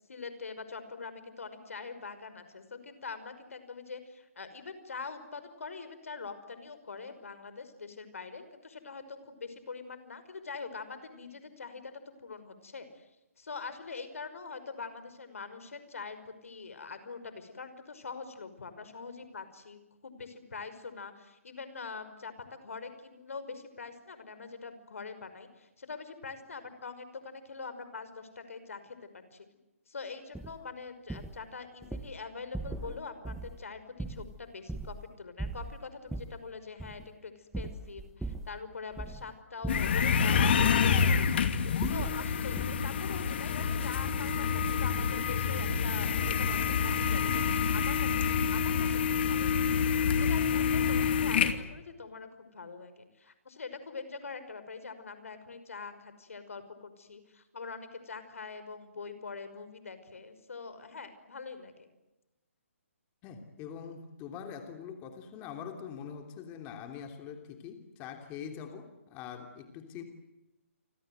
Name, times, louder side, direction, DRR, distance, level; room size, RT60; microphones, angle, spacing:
voice 1, 0.1-11.9 12.2-13.1 13.4-29.5 29.9-41.3 41.8-61.9, left 4 dB, 75° left, 11 dB, 5.6 m, -44 dB
sound 1, 30.3-30.6 31.1-31.4 31.8-32.1 32.5-33.0 33.2-33.6 34.0-35.1 35.4-36.4 36.8-37.1 37.5-38.6 38.9-39.3 39.6-40.7 41.1-41.4 41.8-42.2 42.6-42.8, right 2 dB, 5° right, 1.1 m, -39 dB
sound 2, 39.7-51.5, left 6 dB, 50° left, 2.6 m, -27 dB
voice 2, 63.2-70.0, left 7 dB, 20° left, 5 dB, 3.1 m, -43 dB
29.5 x 25.0 x 8.0 m, 0.99 s
hypercardioid pair, 150°, 8 cm